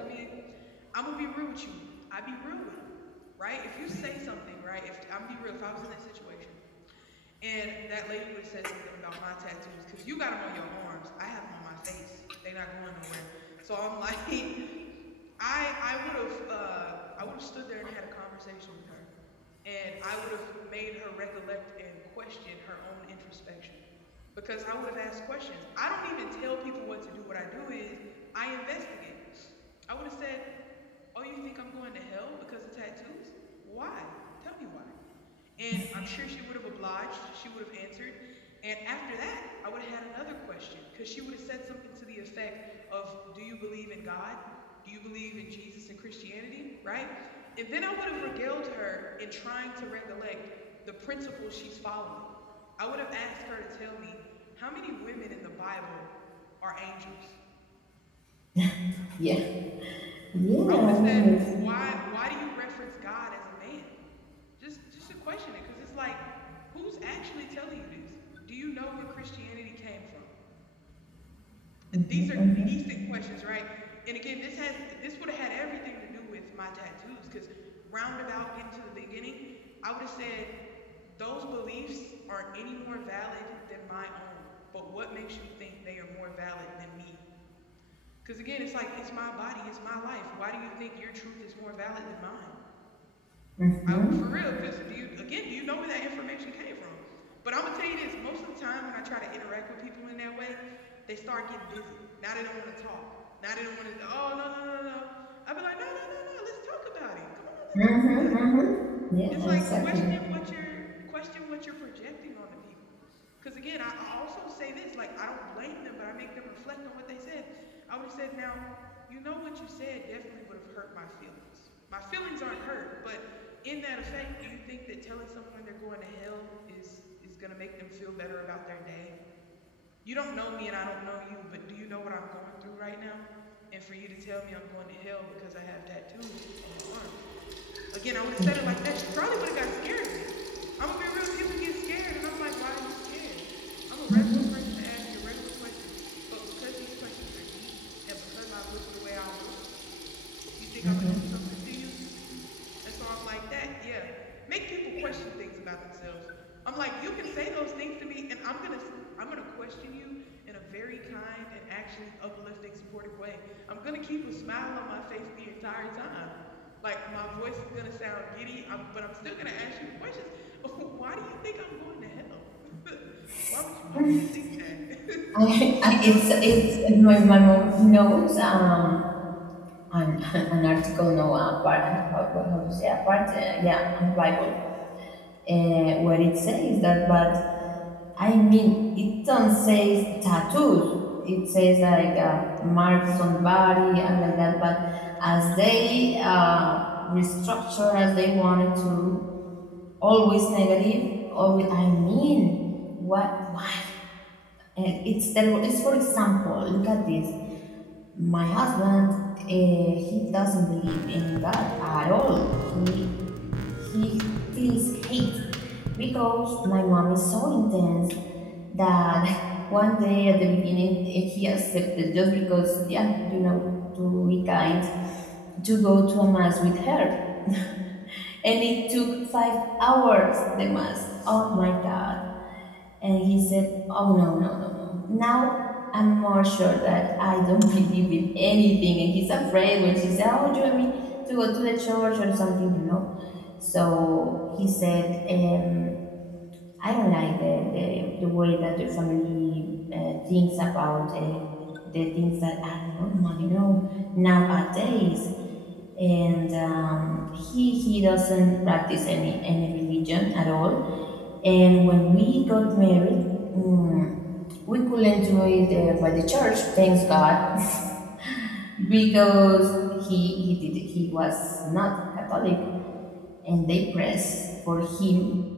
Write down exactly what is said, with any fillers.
I mean, I'm gonna be real with you. I be real with you, right? If you say something, right? If I'm be real, if I was in that situation, and that lady would have said something about my tattoos, because you got them on your arms, I have them on my face. They're not going nowhere. So I'm like, I I would have uh, I would have stood there and had a conversation with her, and I would have made her recollect and question her own introspection, because I would have asked questions. I don't even tell people what to do. What I do is I investigate. I would have said, "Oh, you think I'm going to hell because of tattoos? Why? Tell me why." And I'm sure she would have obliged. She would have answered. And after that, I would have had another question, because she would have said something to the effect of, "Do you believe in God? Do you believe in Jesus and Christianity?" Right? And then I would have regaled her in trying to recollect the principles she's following. I would have asked her to tell me, how many women in the Bible are angels? Yeah. Yeah. I would have said, why, why do you reference God as a man? Just, just to question it, because it's like, who's actually telling you this? Do you know where Christianity came from? And these are decent questions, right? And again, this has this would have had everything to do with my tattoos, because roundabout getting to the beginning, I would have said, those beliefs aren't any more valid than my own, but what makes you think they are more valid than me? Because again, it's like, it's my body, it's my life. Why do you think your truth is more valid than mine? Mm-hmm. I, for real, because do you, again, do you know where that information came from? But I'm going to tell you this, most of the time when I try to interact with people in that way, they start getting busy. Now they don't want to talk. Now they don't want to, oh, no, no, no, no. I'll be like, no, no, no, no, let's talk about it. Come on, let's mm-hmm, talk about mm-hmm. it. Yeah, it's like exactly. question what you're, question what you're projecting on the people. Because again, I, I also say this, like, I don't blame them, but I make them reflect on what they said. I would have said, now, you know what you said definitely would have hurt my feelings. My feelings aren't hurt, but in that effect, do you think that telling someone they're going to hell is, is going to make them feel better about their day? You don't know me and I don't know you, but do you know what I'm going through right now? And for you to tell me I'm going to hell because I have tattoos on my arm. Again, I would have said it like that. She probably would have got scared of me. I'm going to be real, people get scared, and I'm like, why are you scared? I'm a regular person to ask you a regular question. But because these questions are deep, and because I look the way I look, you think I'm going to do something to you? And so I'm like that, yeah. Make people question things about themselves. I'm like, you can say those things to me, and I'm going to I'm going to question you in a very kind and actually uplifting, supportive way. I'm going to keep a smile on my face the entire time. Like, my voice is going to sound giddy, I'm, but I'm still going to ask you questions. Why do you think I'm going to hell? Why would you, why would you think that? I, I, it's, it's, my, my mom knows um, an, an article, no, a part, how, how to say, a part, uh, yeah, on the Bible, uh, where it says that, but I mean, it doesn't say tattoos. It says like uh, marks on the body and like that. But as they uh, restructure, as they wanted to, always negative. Always, I mean, what? Why? It's it's for example. Look at this. My husband, uh, he doesn't believe in God at all. He he feels hate. Because my mom is so intense that one day at the beginning he accepted, just because, yeah, you know, to be kind, to go to a mass with her. And it took five hours, the mass. Oh my God. And he said, oh no, no, no, no. Now I'm more sure that I don't believe in anything. And he's afraid when she said, oh, do you want me to go to the church or something, you know? So he said, um, I don't like the, the, the way that the family uh, thinks about uh, the things that are normal, you know, nowadays. And um, he he doesn't practice any, any religion at all. And when we got married, um, we couldn't do it uh, by the church, thanks God, because he he did he was not Catholic. And they pressed for him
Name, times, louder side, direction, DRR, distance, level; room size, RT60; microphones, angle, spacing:
voice 1, 0.0-1.8 2.1-2.8 3.4-6.6 6.9-14.8 15.4-19.1 19.6-23.8 24.4-28.0 28.3-29.5 29.9-30.4 31.1-33.2 33.6-34.1 34.4-34.9 35.6-44.4 44.8-47.3 47.6-50.4 50.9-52.3 52.8-54.2 54.6-56.1 56.6-57.4 60.7-63.9 64.6-66.2 66.7-68.1 68.4-70.3 72.0-77.6 77.8-79.6 79.8-80.5 81.1-87.2 88.2-92.5 93.9-97.0 97.4-100.6 101.1-103.0 103.4-108.4 109.3-112.9 113.4-117.4 117.9-118.6 119.1-123.2 123.6-129.1 130.0-133.2 133.7-137.1 137.9-140.3 140.8-143.4 143.9-145.9 146.3-147.7 148.1-149.5 150.6-151.9 152.8-154.1 154.5-156.2 156.7-158.9 159.2-166.3 166.8-175.2 175.9-176.3 213.4-213.8, left 3 dB, 50° left, 4 dB, 0.8 m, -39 dB
voice 2, 59.2-59.5 59.8-61.5 71.9-72.8 93.6-94.3 100.5-100.6 107.7-110.2 138.4-138.6 144.1-144.5 150.8-151.3 152.3-152.4 155.0-155.1 173.3-174.4 175.3-179.0 179.9-184.6 185.0-185.1 185.5-187.4 188.2-191.0 191.2-199.2 200.0-202.7 203.0-203.9 204.8-207.4 208.2-213.1 213.6-214.2 214.6-218.2 218.7-219.4 219.7-223.7 224.0-225.2 225.6-227.8 228.1-232.2 232.5-232.6 233.0-235.7 235.9-241.0 241.3-243.1 243.6-246.0 246.8-251.5 251.9-253.9 254.1-255.3 256.0-261.1 261.4-264.2 264.7-267.9 268.2-272.7 273.4-275.4, equal, 5° left, -2 dB, 0.5 m, -23 dB
Water tap faucet / Sink (filling or washing), 136.2-153.3, right 1 dB, 20° right, 1.2 m, -42 dB
sound 1, 210.9-216.2, right 2 dB, 90° right, 0.7 m, -33 dB
9.0 x 8.8 x 4.3 m, 2.5 s
head